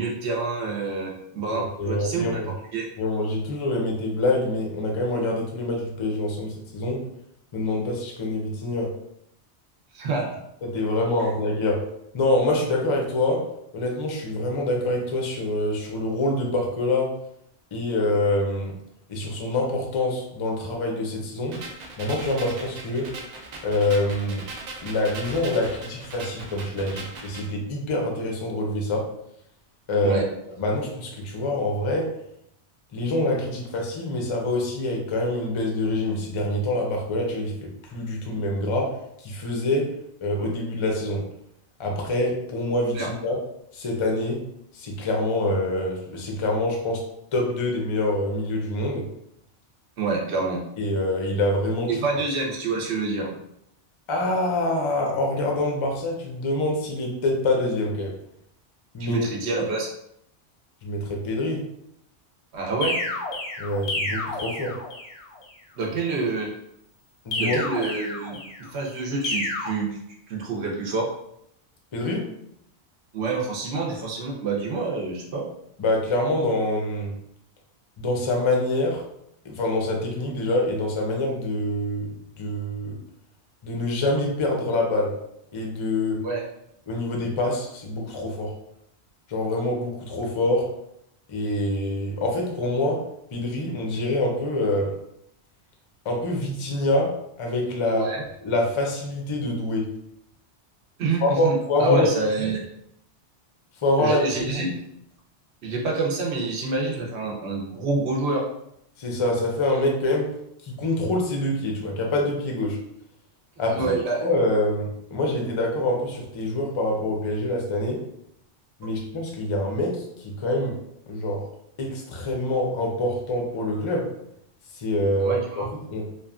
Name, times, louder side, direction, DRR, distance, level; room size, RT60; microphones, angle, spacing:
voice 1, 0.0-2.4 2.7-2.9 9.9-10.4 30.0-30.2 42.9-43.1 50.0-50.6 51.9-53.3 59.0-59.9 62.5-63.0 65.8-66.5 67.4-70.0 70.3-71.1 73.1-75.4 86.2-86.4 97.8-98.2 101.0-102.7 104.0-104.7 105.6-108.4 113.7-114.3 125.2-125.7, right 3 dB, 75° right, -1 dB, 0.9 m, -27 dB
voice 2, 1.5-2.5 3.0-7.0 7.5-8.9 10.6-11.8 12.1-13.4 13.7-17.1 17.7-18.7 19.1-21.6 22.0-23.1 23.6-24.4 24.8-29.1 29.9-30.2 30.6-32.1 32.9-39.0 39.2-39.9 40.2-41.3 41.8-43.4 43.7-44.4 44.7-47.0 47.3-49.1 50.8-51.9 54.1-58.1 58.9-59.3 59.6-59.7 60.8-61.7 63.6-64.8 67.3-67.6 71.9-72.3 75.8-77.2 78.0-79.0 79.4-82.1 82.4-83.0 83.6-85.1 85.5-86.2 86.9-88.5 89.3-90.7 91.3-93.0 93.3-94.9 96.0-99.9 101.2-102.1 102.4-102.5 103.8-104.7 109.0-110.3 110.6-112.8 113.6-113.9 114.2-118.0 118.8-120.8 121.1-121.5 121.8-124.1 124.7-125.6 125.9-126.1, left 1 dB, 45° left, 0 dB, 0.4 m, -25 dB
little bit more, 21.5-27.5, right 2 dB, 55° right, 0.5 m, -39 dB
sound 1, 62.8-65.2 67.3-68.7 69.2-69.7, left 2 dB, 90° left, 0.9 m, -30 dB
2.9 x 2.2 x 2.3 m, 0.76 s
omnidirectional pair, 1.2 m